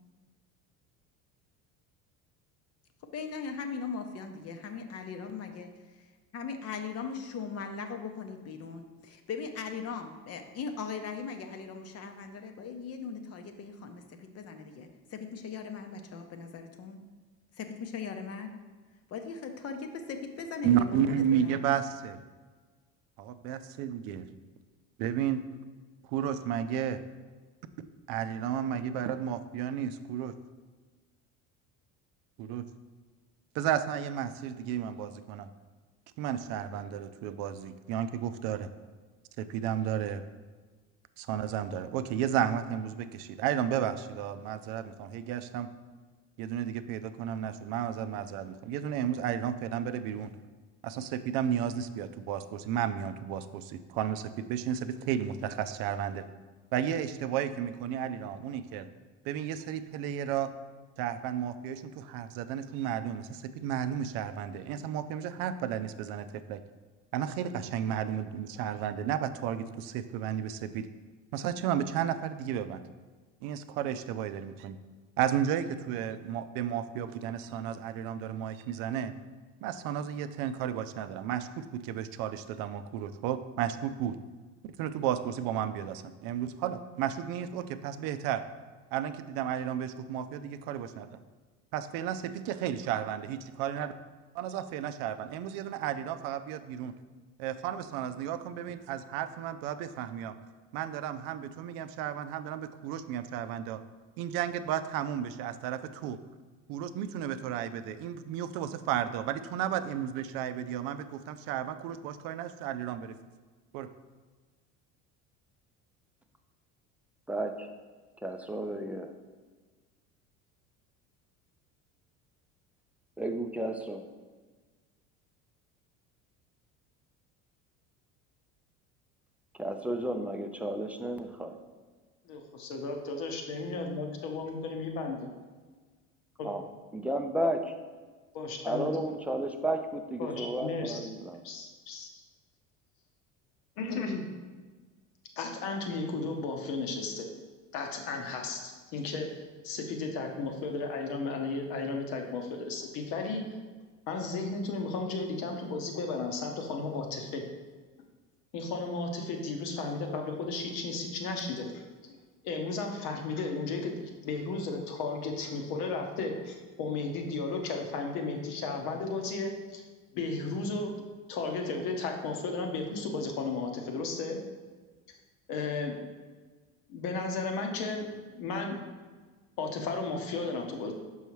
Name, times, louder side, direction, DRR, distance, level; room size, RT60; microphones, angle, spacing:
voice 1, 3.0-5.7 6.3-17.0 17.5-18.5 19.1-21.6, left 5 dB, 40° left, 6 dB, 0.7 m, -39 dB
voice 2, 20.6-22.2 23.2-24.3 25.0-25.4 26.0-27.0 28.1-30.3 32.4-32.7 33.5-35.5 36.2-38.6 39.5-40.2 41.2-45.7 46.4-50.3 50.8-56.2 56.7-58.9 59.2-60.5 61.0-66.6 67.1-70.9 71.3-72.8 73.4-74.8 75.2-79.1 79.6-84.2 84.8-88.4 88.9-91.1 91.7-93.9 94.3-96.9 97.4-100.3 100.7-103.8 104.2-106.2 106.7-113.2 113.7-113.9, right 9 dB, 65° right, 11 dB, 0.5 m, -33 dB
voice 3, 117.3-117.7 118.2-119.1 123.2-124.0 129.6-131.6 136.4-136.6 136.9-137.7 138.6-141.4, right 1 dB, 5° right, 5 dB, 0.4 m, -33 dB
voice 4, 132.2-135.3 136.4-136.5 138.3-138.9 140.2-141.0 141.4-142.2 143.8-144.2 145.4-147.3 147.7-149.3 149.6-153.4 154.1-157.4 158.5-161.8 162.4-169.8 170.1-170.9 171.3-174.4 175.5-175.9 176.9-178.8 179.6-180.9, left 3 dB, 70° left, 3 dB, 1.1 m, -34 dB
5.5 x 5.4 x 3.1 m, 1.4 s
supercardioid pair, 85°, 38 cm